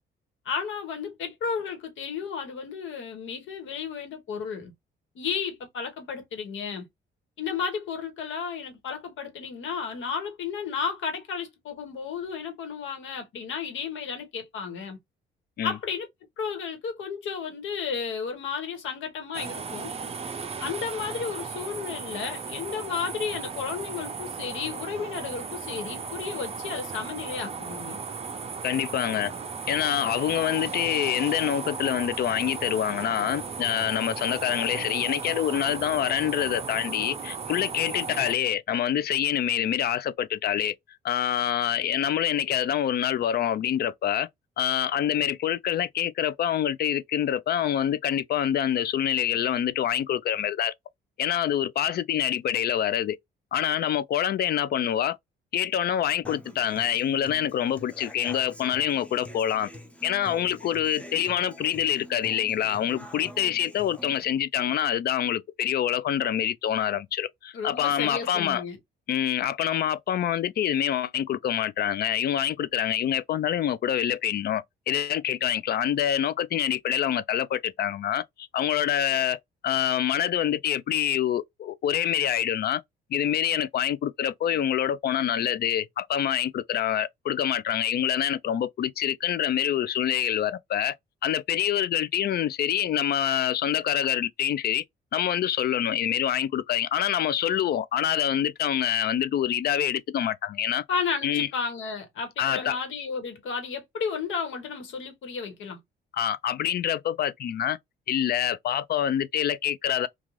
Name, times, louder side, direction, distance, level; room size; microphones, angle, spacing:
voice 1, 0.4-4.7 5.1-6.9 7.4-15.0 15.6-16.1 16.4-19.9 20.6-28.0 67.5-68.8 100.9-105.8, left 6 dB, 75° left, 1.2 m, -33 dB
sound 1, 19.3-38.4, right 5 dB, 30° right, 0.6 m, -36 dB
voice 2, 28.6-29.3 29.7-40.7 41.0-44.3 44.6-50.7 51.2-53.2 53.5-55.2 55.5-59.7 60.0-68.6 69.1-82.8 83.1-90.9 91.2-94.8 95.1-100.8 101.2-101.5 102.4-102.8 106.1-107.8 108.1-110.1, left 10 dB, 55° left, 0.4 m, -26 dB
Human voice / Acoustic guitar, 56.2-64.2, equal, 5° left, 0.6 m, -45 dB
2.5 x 2.4 x 3.1 m
cardioid pair, 90°, 20 cm